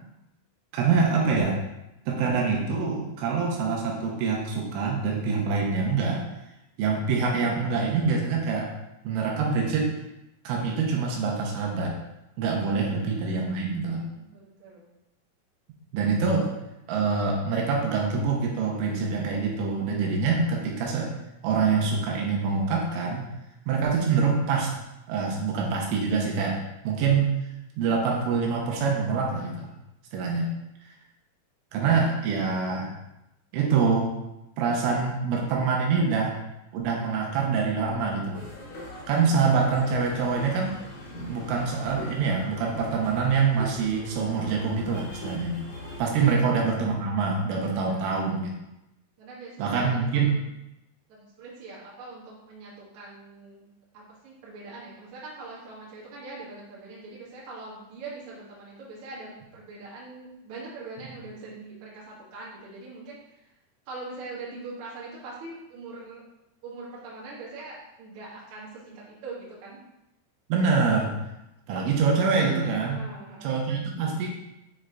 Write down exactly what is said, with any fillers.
Karena apa ya, terkadang itu kalau salah satu pihak suka dan pihak lainnya enggak, yang pihak yang enggak ini biasanya kayak menerapkan prinsip kami itu cuma sebatas sahabat, nggak boleh lebih dari yang lain gitu. Dan itu uh, mereka pegang teguh gitu prinsip yang kayak gitu. Dan jadinya ketika orang yang suka ini mengungkapkan, mereka tuh cenderung pas, uh, bukan pasti juga sih, kayak mungkin delapan puluh lima persen menolak lah gitu istilahnya. Karena ya itu perasaan berteman ini udah udah mengakar dari lama gitu. Kan sahabatan cewek cowok ini kan bukan soal ini ya, bukan pertemanan yang masih seumur jagung gitu lah istilahnya. Pasti mereka udah berteman lama, udah bertahun-tahun gitu. Bahkan mungkin lebih sulit sih ya, apa untuk menyatukan apa sih perbedaan ya. Maksudnya kan kalau cowok cewek itu kan dia ada banyak perbedaan. Jadi biasanya kalau dia bisa berteman itu biasanya ada perbedaan, banyak perbedaan yang udah bisa di, mereka satukan gitu. Jadi mungkin kalau misalnya udah timbul perasaan itu pasti umur umur pertemanan biasanya nggak akan sesingkat itu gitu kan. Benar. Apalagi cowok cewek gitu kan. Cowok cewek itu pasti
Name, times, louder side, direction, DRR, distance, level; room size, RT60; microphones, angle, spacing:
voice 1, 0.7-1.6 2.1-6.2 6.8-8.7 9.0-9.9 10.4-11.9 12.4-14.0 15.9-16.5 16.9-21.1 21.4-23.3 23.7-24.7 25.1-26.6 26.8-27.4 27.8-29.7 30.1-30.5 31.7-33.0 33.5-34.1 34.6-36.3 36.7-38.5 39.1-40.7 41.3-45.5 46.0-48.5 49.6-50.4 70.5-71.1 71.7-73.0 73.4-74.3, right 5 dB, 85° right, -1 dB, 3.2 m, -25 dB
voice 2, 14.1-14.9 46.2-46.4 47.8-48.1 49.2-50.4 51.1-53.7 53.9-63.5 63.9-66.2 66.6-69.8 72.9-73.7, right 3 dB, 60° right, -7 dB, 2.1 m, -42 dB
sound 1, 38.3-46.0, left 1 dB, 80° left, 1.6 m, -41 dB
7.7 x 3.3 x 3.7 m, 0.90 s
omnidirectional pair, 5.8 m